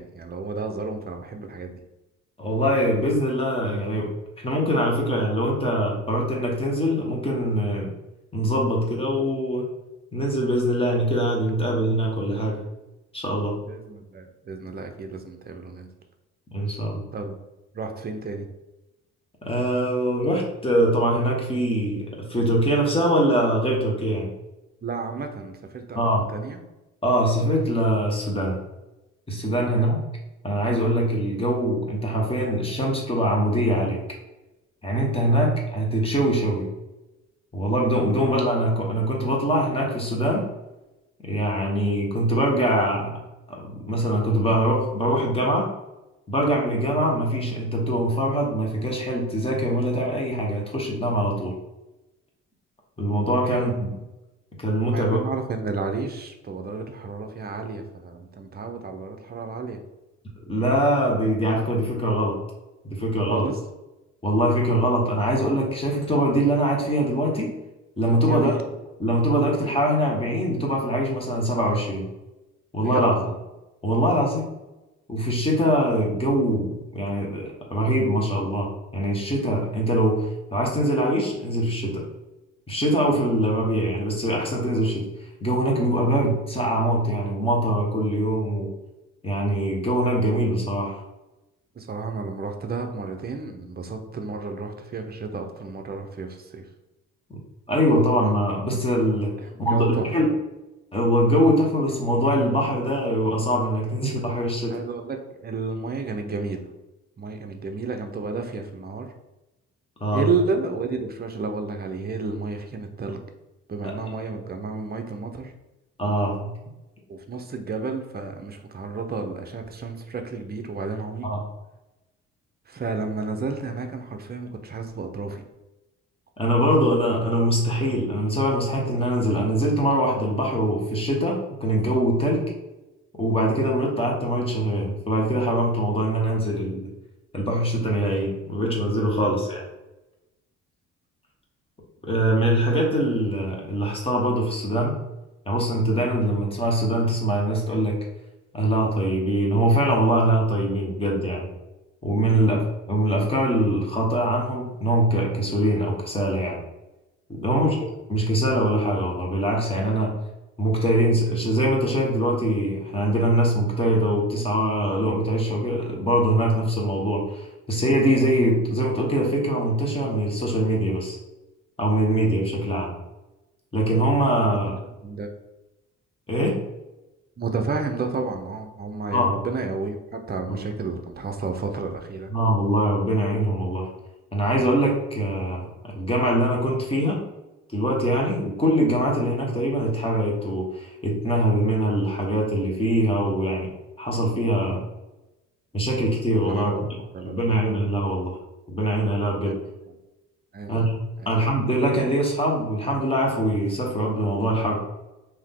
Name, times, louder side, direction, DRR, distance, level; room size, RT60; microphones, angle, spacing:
voice 1, 0.0-1.8 13.6-15.9 17.1-17.4 17.7-18.5 24.8-26.6 29.6-29.8 53.4-53.8 54.9-59.8 63.3-63.6 68.2-68.6 72.8-73.4 91.7-96.7 99.4-100.2 104.7-106.8 107.2-109.1 110.1-113.2 113.7-115.5 117.1-121.3 122.7-125.4 139.2-139.4 152.3-152.5 157.4-157.7 174.5-175.3 177.4-182.3 196.4-196.9 197.1-197.6 199.4-199.5 200.5-200.9 201.2-201.4, right 4 dB, 30° right, 5 dB, 0.7 m, -31 dB
voice 2, 2.4-4.1 4.4-7.9 8.3-9.7 10.1-12.6 13.1-13.6 16.5-17.0 19.4-24.3 26.0-26.2 27.0-28.6 29.3-30.0 30.4-34.0 34.8-36.7 37.5-40.5 41.2-43.2 43.5-45.7 46.3-51.5 53.0-53.9 54.6-55.2 60.5-62.4 62.8-63.5 64.2-67.5 68.0-68.5 69.0-72.1 72.7-73.1 73.8-74.5 75.1-82.0 82.7-85.1 85.4-88.7 89.2-91.0 97.3-97.4 97.7-99.3 99.6-100.3 100.9-104.8 110.0-110.3 116.0-116.5 121.2-121.4 126.4-132.5 133.1-136.9 137.3-139.6 142.0-145.0 145.5-148.0 148.5-151.5 152.0-152.6 152.9-156.6 157.3-157.8 158.1-160.2 160.6-171.2 171.8-172.9 173.7-174.7 176.3-176.6 179.1-179.3 180.5-180.6 182.3-183.9 184.3-187.2 187.7-193.7 194.0-194.8 195.7-196.7 197.2-198.3 198.7-199.6 200.7-200.9 201.3-204.8, right 1 dB, 20° left, -1 dB, 1.2 m, -23 dB
3.6 x 2.8 x 3.6 m, 1.0 s
cardioid pair, 90°, 30 cm